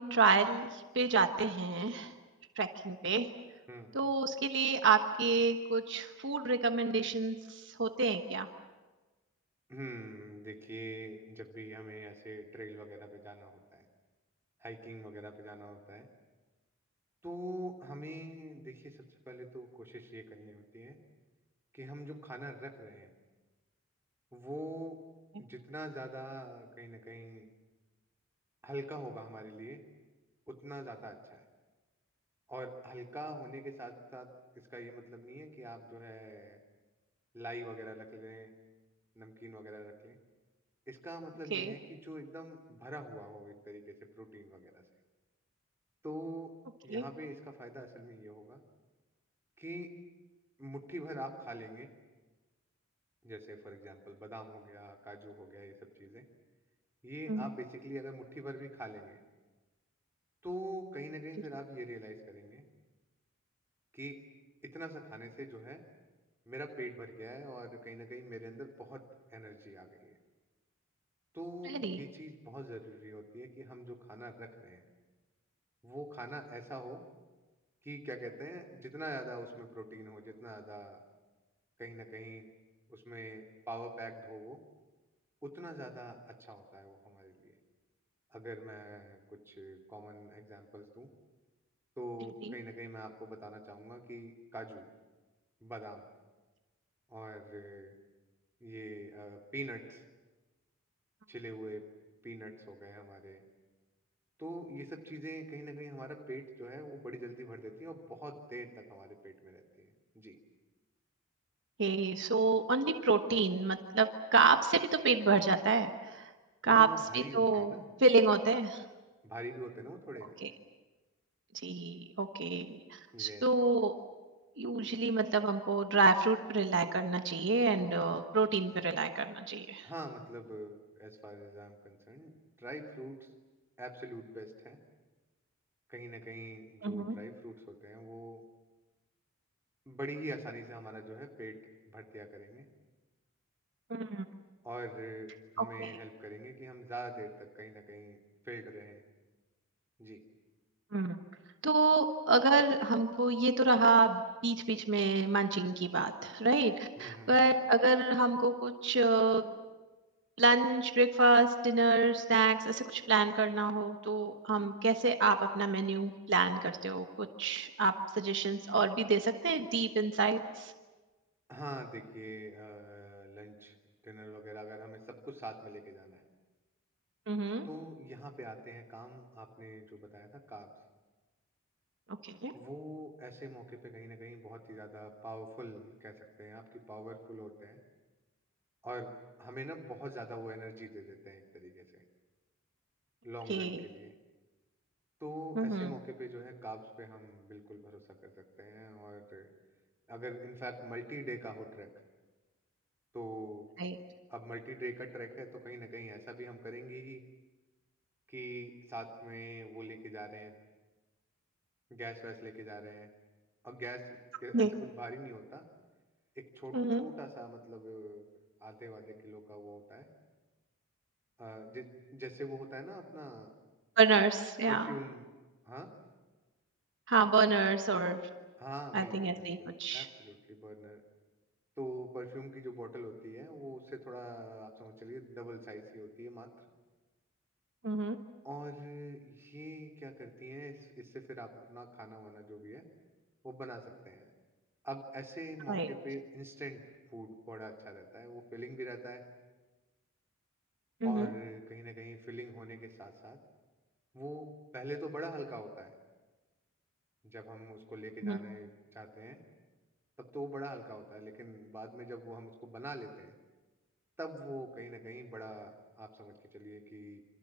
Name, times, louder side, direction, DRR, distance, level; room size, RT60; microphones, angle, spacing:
voice 1, 0.0-2.1 2.6-3.3 3.9-8.5 41.5-41.7 46.9-47.0 57.3-57.4 71.7-72.0 111.8-116.3 116.6-116.9 117.1-117.7 118.0-118.8 120.4-120.5 121.6-123.9 124.6-129.9 136.8-137.1 143.9-144.2 145.6-145.9 150.9-151.2 151.6-159.5 160.4-170.7 177.3-177.7 182.2-182.5 193.5-193.8 195.5-195.9 203.8-204.0 214.5-214.7 216.7-217.0 224.0-224.9 227.1-228.2 228.9-230.1 237.8-238.2 245.7-245.9 251.0-251.3 258.2-258.4, right 3 dB, 65° right, 7 dB, 1.3 m, -28 dB
voice 2, 9.7-13.9 14.6-16.1 17.2-21.0 21.7-23.1 24.3-25.0 25.4-27.5 28.6-29.8 30.5-31.4 32.5-34.3 34.7-36.6 37.3-38.5 39.2-40.2 40.9-44.8 46.0-46.5 46.8-48.6 49.6-49.9 50.6-51.9 53.2-56.2 57.0-59.2 60.4-62.6 63.9-64.2 64.7-65.8 66.5-69.0 69.3-70.2 71.3-74.8 75.8-77.0 77.8-81.0 81.8-82.5 82.9-84.6 85.4-87.5 88.3-91.1 92.0-94.9 95.6-96.0 97.1-97.9 98.6-100.0 101.3-101.8 102.2-103.4 104.4-110.4 116.6-117.9 119.2-120.3 123.1-123.4 129.8-132.3 132.6-133.3 133.8-134.8 135.9-138.4 139.9-141.6 141.9-142.6 144.6-148.2 148.4-149.0 150.0-150.2 157.0-157.4 171.5-173.8 174.0-176.2 177.6-180.7 182.5-187.8 188.8-189.1 189.4-192.0 193.2-194.1 195.2-198.3 198.6-199.5 200.1-201.9 203.1-203.6 204.3-207.2 208.3-210.5 211.9-213.1 213.6-215.6 216.3-218.3 218.6-220.1 221.4-223.5 224.7-225.3 225.6-225.9 228.6-231.0 231.8-236.5 238.4-242.8 243.4-244.3 244.8-246.8 247.1-249.2 251.0-253.4 254.1-254.5 254.7-255.9 257.2-259.4 260.2-263.3 264.2-267.2, right 1 dB, 10° right, 1 dB, 3.1 m, -45 dB
27.5 x 26.5 x 7.5 m, 1.2 s
head